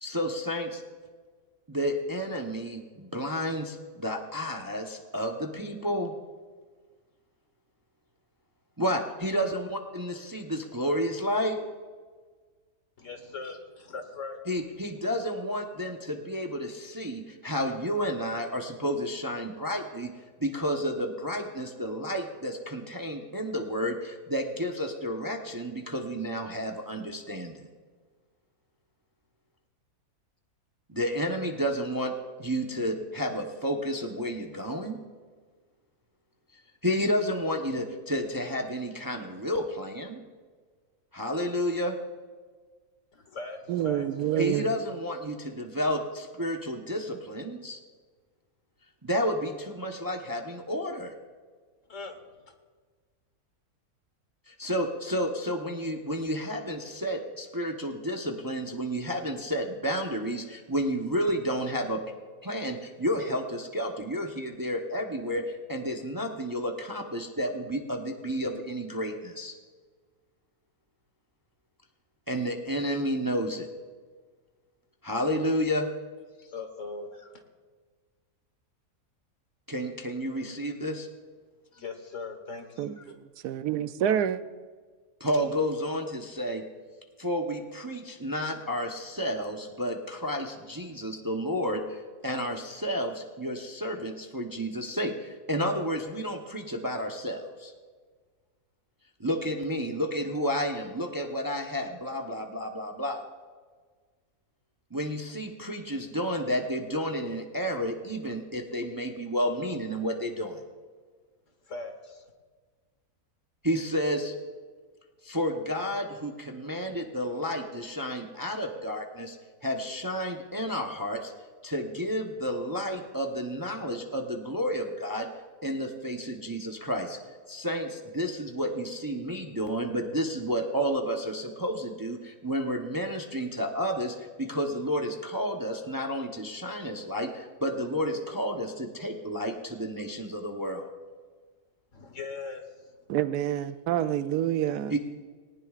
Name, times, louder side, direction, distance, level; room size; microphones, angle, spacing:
voice 1, 0.0-0.8 1.7-6.2 8.8-11.6 14.5-20.1 20.4-27.7 30.9-32.1 32.4-35.0 36.8-40.2 41.1-42.0 44.4-47.8 49.0-51.1 54.5-62.0 62.4-69.5 72.3-73.7 75.0-75.9 79.7-81.1 85.2-86.6 87.2-97.7 99.2-103.2 104.9-110.6 113.6-114.3 115.2-119.4 119.6-121.3 121.6-125.3 125.6-127.2 127.5-140.9 144.9-145.0, equal, 20° right, 0.7 m, -31 dB
voice 2, 13.0-14.4 43.1-44.0 44.3-44.5 51.9-52.2 76.4-77.3 81.7-83.1 111.7-112.2 141.9-142.7, left 3 dB, 55° left, 1.6 m, -40 dB
voice 3, 43.7-44.7 82.8-83.1 83.4-84.4 143.1-144.9, right 11 dB, 85° right, 1.2 m, -27 dB
19.0 x 18.5 x 2.5 m
omnidirectional pair, 1.7 m